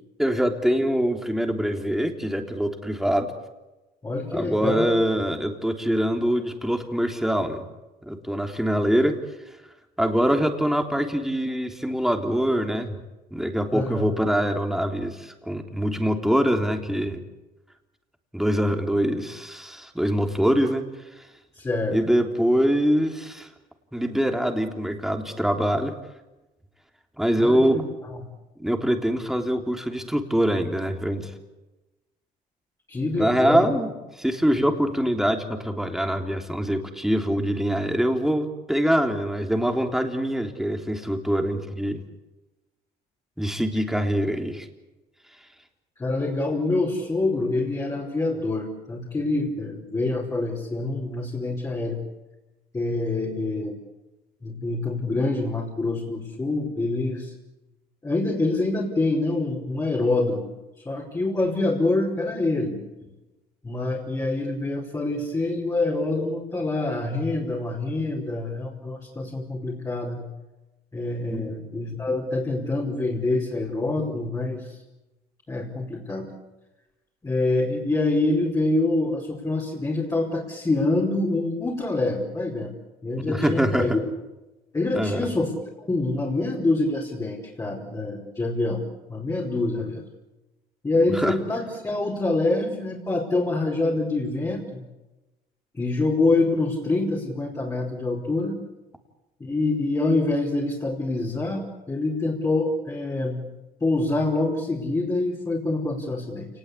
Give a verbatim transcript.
Eu já tenho o primeiro brevet, que já é piloto privado. Olha que Agora legal. eu tô tirando o de piloto comercial, né? Eu tô na finaleira. Agora eu já tô na parte de simulador, né? Daqui a pouco eu vou Aham. para aeronaves com multimotoras, né? Que dois, a- dois, dois motores, né? E Certo. depois liberado aí para o mercado de trabalho. Mas Olha que eu, legal. eu pretendo fazer o curso de instrutor ainda, né? Antes. Que Na legal. real, se surgir a oportunidade para trabalhar na aviação executiva ou de linha aérea, eu vou pegar, né? Mas é uma vontade minha de querer ser instrutor antes de, de seguir carreira aí. Cara, legal. O meu sogro, ele era aviador, tanto que ele eh, veio a falecer num, num acidente aéreo. É, é, em Campo Grande, no Mato Grosso do Sul, eles ainda, eles ainda têm, né, um, um aeródromo, só que o aviador era ele. Mas, e aí ele veio a falecer e o aeródromo está lá, a renda, uma renda, é uma é uma situação complicada. Ele está até tentando vender esse aeródromo, mas é complicado. É, e, e aí ele veio a sofrer um acidente, ele estava taxiando um ultraleve, vai vendo. E ele já tinha caído. Ele já tinha Aham. sofrido uma meia dúzia de acidentes, cara, é, de avião, uma meia dúzia mesmo. E aí ele foi taxiar ultraleve, né, bateu uma rajada de vento e jogou ele para uns trinta, cinquenta metros de altura. E, e ao invés dele estabilizar, ele tentou é, pousar logo em seguida e foi quando aconteceu o acidente.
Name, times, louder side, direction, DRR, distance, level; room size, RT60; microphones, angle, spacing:
voice 1, 0.2-3.3 4.3-7.6 8.0-9.2 10.0-13.0 13.3-17.2 18.3-20.8 21.9-23.5 23.9-25.9 27.2-27.8 28.6-31.3 33.2-33.9 34.2-42.0 43.4-44.7 71.3-71.5 83.2-84.0 84.9-85.3 91.1-91.3, equal, ahead, 4 dB, 3.4 m, -24 dB
voice 2, 4.0-4.9 13.7-14.1 21.5-22.0 27.4-27.8 28.1-28.2 32.9-33.7 46.0-52.0 52.7-53.8 54.4-57.3 58.0-60.5 60.8-62.8 63.6-70.2 70.9-74.8 75.5-76.3 77.2-82.7 83.0-83.9 84.7-85.5 85.8-88.8 89.1-90.0 90.8-94.8 95.7-98.5 99.4-103.4 103.8-106.5, left 2 dB, 20° left, -2 dB, 5.0 m, -26 dB
29.0 x 19.5 x 8.4 m, 1.1 s
cardioid pair, 110°, 17 cm